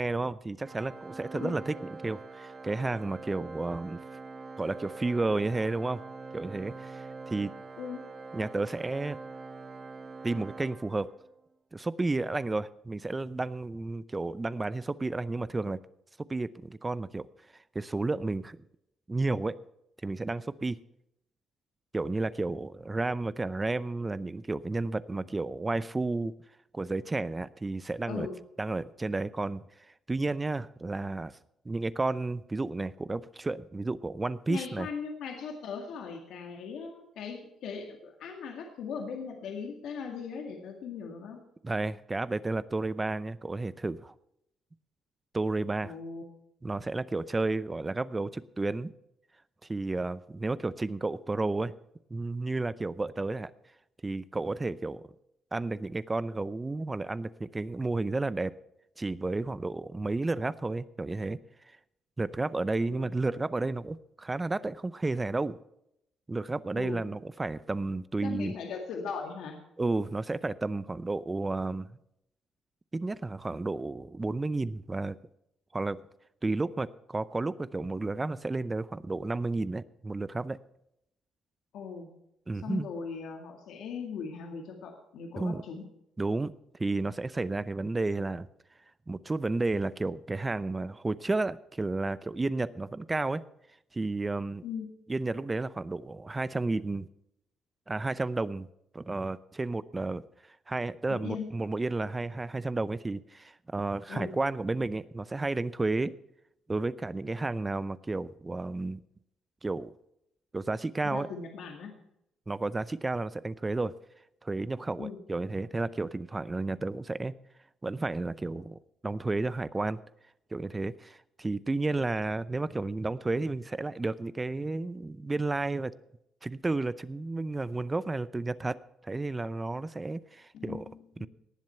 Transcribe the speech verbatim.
đúng không, thì chắc chắn là cũng sẽ thật rất là thích những kiểu cái hàng mà kiểu uh, gọi là kiểu figure như thế đúng không, kiểu như thế. Thì nhà tớ sẽ tìm một cái kênh phù hợp. Shopee đã đành rồi, mình sẽ đăng kiểu đăng bán trên Shopee đã đành, nhưng mà thường là Shopee cái con mà kiểu cái số lượng mình nhiều ấy thì mình sẽ đăng Shopee, kiểu như là kiểu Ram và cả Ram là những kiểu cái nhân vật mà kiểu waifu của giới trẻ này ạ, thì sẽ đăng ở Ừ. đăng ở trên đấy. Còn tuy nhiên nhá, là những cái con ví dụ này của các chuyện ví dụ của One Piece Này này. khoan, nhưng mà cho tớ hỏi cái cái cái app mà gắp thú ở bên Nhật đấy tên là gì đấy để tớ tìm hiểu được không? Đây cái app đấy tên là Toreba nhé, cậu có thể thử Ồ. Toreba. Nó sẽ là kiểu chơi gọi là gắp gấu trực tuyến. Thì ờ, nếu mà kiểu trình cậu pro ấy, như là kiểu vợ tớ chẳng hạn, thì cậu có thể kiểu ăn được những cái con gấu hoặc là ăn được những cái mô hình rất là đẹp chỉ với khoảng độ mấy lượt gắp thôi ấy, kiểu như thế. Lượt gắp ở đây, nhưng mà lượt gắp ở đây nó cũng khá là đắt đấy, không hề rẻ đâu. Lượt gắp ở đây là Ồ. nó cũng phải tầm Chắc tùy. mình phải thật sự giỏi hả? Ừ, nó sẽ phải tầm khoảng độ um, ít nhất là khoảng độ bốn mươi nghìn, và hoặc là tùy lúc, mà có có lúc là kiểu một lượt gắp nó sẽ lên tới khoảng độ năm mươi nghìn đấy, một lượt gắp đấy. Ồ, Ừ. xong rồi ờ, họ sẽ gửi hàng về cho cậu nếu cậu gấp Đúng, chúng. đúng, thì nó sẽ xảy ra cái vấn đề là một chút vấn đề là kiểu cái hàng mà hồi trước á, kiểu là kiểu yên Nhật nó vẫn cao ấy, thì um, Ừ. yên Nhật lúc đấy là khoảng độ hai trăm nghìn, à hai trăm đồng ờ, trên một ờ, hai, tức là Một một một yên. một yên là hai hai hai trăm đồng ấy, thì ờ, hải Ừ. quan của bên mình ấy nó sẽ hay đánh thuế đối với cả những cái hàng nào mà kiểu um, kiểu kiểu giá trị cao Đặt ấy. từ Nhật Bản á. Nó có giá trị cao là nó sẽ đánh thuế rồi, thuế nhập khẩu ấy, Ừ. kiểu như thế. Thế là kiểu thỉnh thoảng là nhà tớ cũng sẽ vẫn phải là kiểu đóng thuế cho hải quan, kiểu như thế. Thì tuy nhiên là nếu mà kiểu mình đóng thuế thì mình sẽ lại được những cái biên lai và chứng từ là chứng minh là nguồn gốc này là từ Nhật thật. Thế thì là nó sẽ kiểu Ừ.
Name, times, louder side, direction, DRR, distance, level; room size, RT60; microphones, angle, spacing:
voice 1, 0.0-4.0 4.6-6.0 6.3-7.5 8.3-9.2 10.2-11.1 11.7-15.8 16.3-17.3 17.7-18.6 19.1-19.6 20.0-20.8 21.9-26.3 26.7-28.3 28.6-29.6 30.1-31.3 31.7-34.9 41.6-44.1 45.3-45.9 46.6-48.9 49.7-51.7 52.1-53.5 54.0-55.1 55.5-58.5 59.0-61.4 62.2-65.6 66.3-68.5 69.8-71.9 72.9-75.2 75.7-76.0 76.4-80.6 82.5-82.9 85.3-85.6 86.2-86.5 86.8-88.5 89.1-93.4 93.9-94.6 95.1-97.1 97.9-98.7 98.9-100.2 100.7-106.1 106.7-109.0 109.6-109.9 110.5-111.3 112.5-114.0 114.4-117.3 117.8-120.0 120.5-125.9 126.4-130.8 131.2-131.3, right 3 dB, 20° right, 17 dB, 0.6 m, -32 dB
Organ, 0.6-11.4, right 4 dB, 35° right, 1.1 m, -44 dB
voice 2, 28.1-28.4 34.5-41.4 45.8-46.3 62.9-63.1 66.7-67.0 68.2-69.6 81.7-82.1 82.6-85.8 94.6-94.9 101.1-101.5 104.1-104.3 111.0-112.0 115.0-115.2 130.5-131.3, left 6 dB, 80° left, 3 dB, 1.9 m, -39 dB
18.5 x 7.5 x 5.7 m, 0.79 s
cardioid pair, 90°, 0 cm